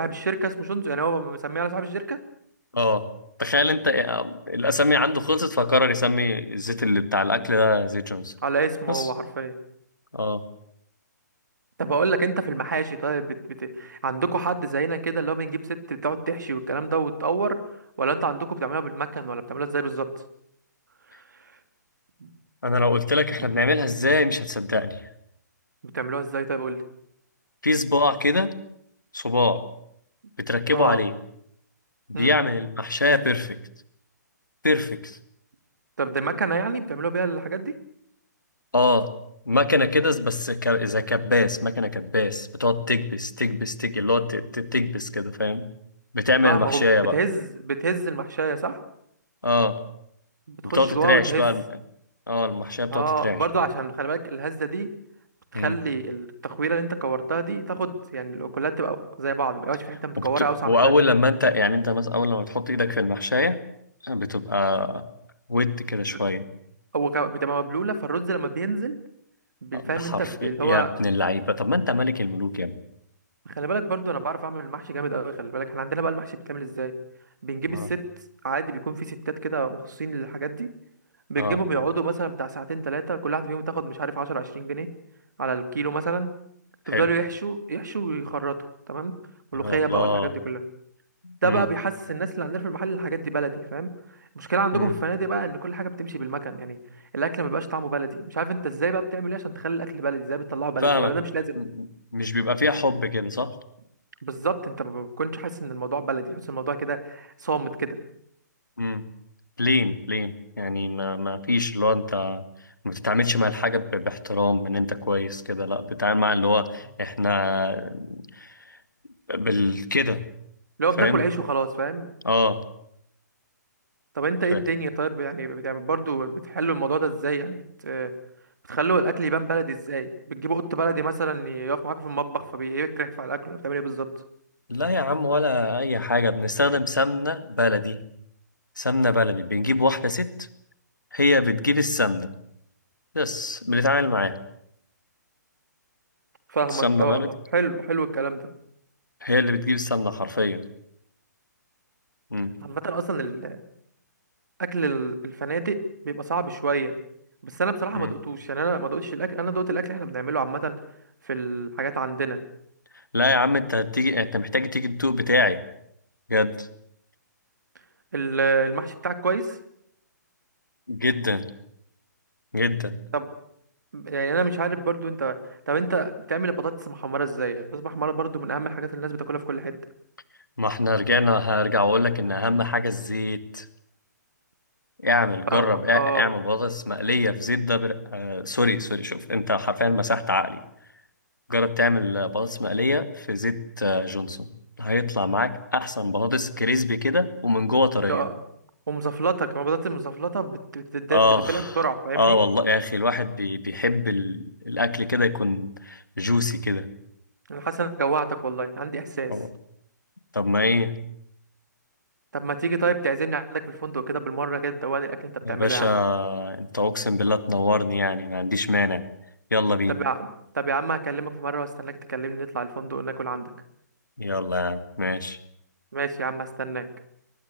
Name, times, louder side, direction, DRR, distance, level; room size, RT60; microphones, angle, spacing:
voice 1, 0.0-2.2 8.4-9.5 11.8-17.6 18.0-20.1 22.2-22.3 23.4-23.5 25.9-26.8 30.7-31.0 32.1-32.4 36.0-37.7 46.4-48.8 50.5-51.4 52.9-54.9 55.5-61.1 66.1-66.2 66.9-69.0 69.6-70.9 73.4-76.9 77.4-78.0 78.4-80.7 81.3-84.9 85.4-86.3 86.9-88.6 88.9-89.2 89.5-90.6 91.4-93.9 94.3-96.8 97.1-101.6 104.2-108.0 120.8-122.1 124.1-128.1 128.7-134.1 146.5-147.2 147.5-148.5 152.6-153.6 154.6-156.9 157.4-160.7 161.2-162.4 168.1-169.6 173.1-173.3 173.9-175.4 175.7-179.7 185.5-186.3 198.1-198.3 198.9-202.4 207.5-209.3 212.3-216.0 219.9-223.5 225.9-226.9, right 4 dB, 70° right, 10 dB, 3.1 m, -27 dB
voice 2, 2.7-3.0 3.4-8.3 8.9-9.1 10.1-10.4 22.6-25.0 27.6-28.5 29.1-29.6 30.4-31.1 32.1-33.6 34.6-35.2 38.7-39.1 39.5-45.7 46.1-47.2 49.4-49.8 50.6-51.6 52.3-53.4 55.5-55.8 60.2-63.6 64.0-65.0 65.5-66.5 69.7-72.8 77.7-77.9 81.4-81.6 86.9-87.1 89.5-90.3 91.2-91.7 94.7-94.9 100.8-101.1 101.5-101.9 102.1-103.5 108.8-109.1 109.6-112.4 112.8-118.5 119.3-120.2 121.0-121.2 122.2-122.6 124.5-124.6 134.7-138.0 138.8-140.5 141.1-142.3 143.1-144.4 146.7-147.3 149.2-150.6 152.3-152.6 158.0-158.1 163.1-165.6 166.3-166.7 170.9-171.5 172.5-173.0 180.6-183.7 185.0-190.6 191.5-194.5 194.8-198.3 201.1-201.7 202.1-206.9 209.3-209.5 210.3-211.0 215.4-219.0 219.5-220.0 224.2-225.4, left 2 dB, 90° left, 12 dB, 2.2 m, -23 dB
23.5 x 20.5 x 8.3 m, 0.72 s
figure-of-eight pair, 130°, 10 cm